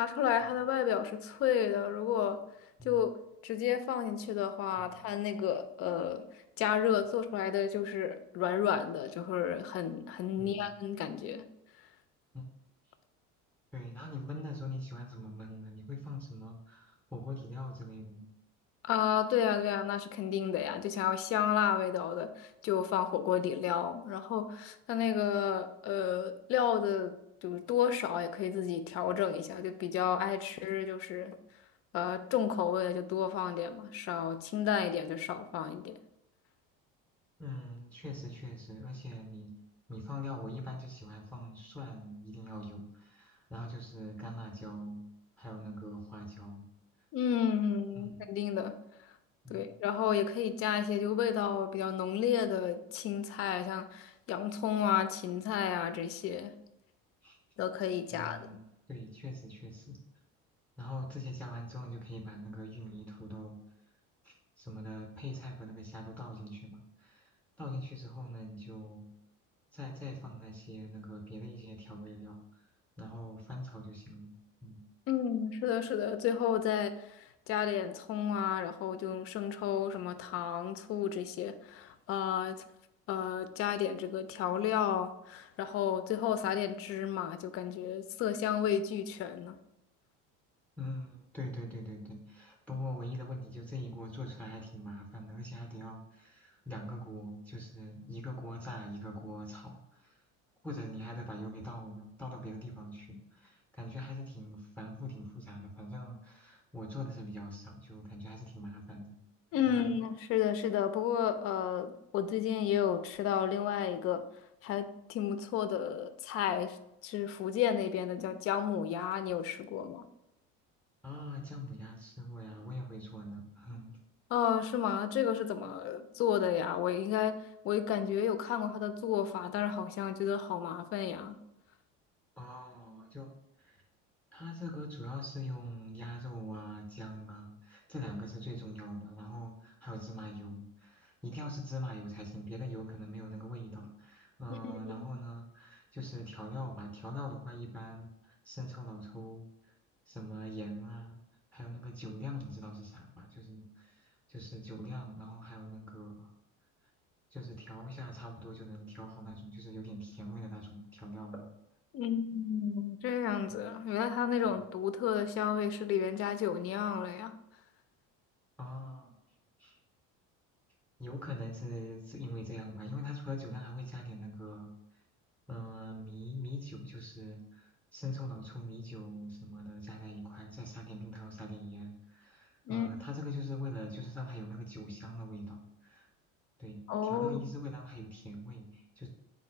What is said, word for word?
拿出来它的外表是脆的，如果就直接放进去的话，它那个呃加热做出来的就是软软的，就是很很黏感觉。嗯，对。然后你焖的时候，你喜欢怎么焖呢？你会放什么火锅底料之类的吗？啊，对呀，对呀，那是肯定的呀。就想要香辣味道的，就放火锅底料，然后它那个呃料的，就是多少也可以自己调整一下。就比较爱吃就是呃重口味的就多放点嘛，少清淡一点就少放一点。嗯，确实确实，而且你你放料，我一般就喜欢放蒜，一定要有，然后就是干辣椒，还有那个花椒。嗯，嗯肯定的，对，嗯然后也可以加一些就味道比较浓烈的青菜，像洋葱啊、芹菜啊这些都可以加的。嗯，对，确实确实。然后这些加完之后，你就可以把那个玉米、土豆什么的配菜和那个虾都倒进去嘛。倒进去之后呢，你就再再放那些那个别的一些调味料，然后翻炒就行了。嗯嗯，是的，是的，最后再加点葱啊，然后就用生抽、什么糖、醋这些，呃呃，加一点这个调料，然后最后撒点芝麻，就感觉色香味俱全呢。嗯，对对对对对。不过唯一的问题就这一锅做出来还挺麻烦的，而且还得要两个锅，就是一个锅炸，一个锅炒，或者你还得把油给倒了，倒到别的地方去，感觉还是挺繁复、挺复杂的。反正我做的是比较少，就感觉还是挺麻烦的。嗯，是的，是的。不过呃，我最近也有吃到另外一个还挺不错的菜，是福建那边的，叫姜母鸭，你有吃过吗？啊，姜母鸭吃过呀，我也会做呢。哦，是吗？这个是怎么做的呀？我应该，我感觉有看过他的做法，但是好像觉得好麻烦呀。哦，就它这个主要是用鸭肉啊、姜啊，这两个是最重要的，然后还有芝麻油，一定要是芝麻油才行，别的油可能没有那个味道。嗯、然后呢，就是调料吧，调料的话一般生抽、老抽，什么盐啊，还有那个酒酿，你知道是啥吧？就是就是酒酿，然后还有那个就是调一下，差不多就能调好那种，就是有点甜味的那种调料嘛。嗯，这样子啊，原来它那种独特的香味是里面加酒酿了呀。啊，有可能是是因为这样吧，因为它除了酒量还会加点那个，呃，米米酒，就是生抽、老抽、米酒什么的加在一块，再撒点冰糖，撒点盐。呃，嗯，它这个就是为了就是让它有那个酒香的味道。对，调那个一哦，是为了让它有甜味，就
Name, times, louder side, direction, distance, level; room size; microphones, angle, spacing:
voice 1, 0.0-2.4 2.8-3.2 3.4-6.3 6.6-11.5 18.8-31.4 31.9-36.0 47.1-48.8 49.5-56.5 57.6-58.5 75.1-82.6 83.1-89.6 109.5-114.2 114.6-116.8 117.0-120.1 124.3-131.4 144.6-145.0 161.9-167.3 182.7-182.9 186.9-187.4, left 9 dB, 45° left, 0.4 m, -32 dB
voice 2, 10.4-10.7 12.3-12.5 13.7-18.3 37.4-39.5 39.9-45.0 45.4-46.6 47.9-48.1 49.4-49.7 57.2-57.4 58.1-60.0 60.8-63.6 64.2-67.3 67.6-69.1 69.7-72.4 73.0-74.3 74.6-74.8 90.8-100.2 100.6-109.1 109.5-110.0 121.0-124.0 132.4-133.3 133.6-133.8 134.3-149.4 150.1-151.2 151.5-156.3 157.3-161.5 164.5-164.6 168.6-169.1 169.6-169.8 171.0-174.7 175.5-186.1 186.6-189.1, left 1 dB, 5° left, 0.6 m, -43 dB
3.8 x 2.6 x 4.4 m
cardioid pair, 120°, 33 cm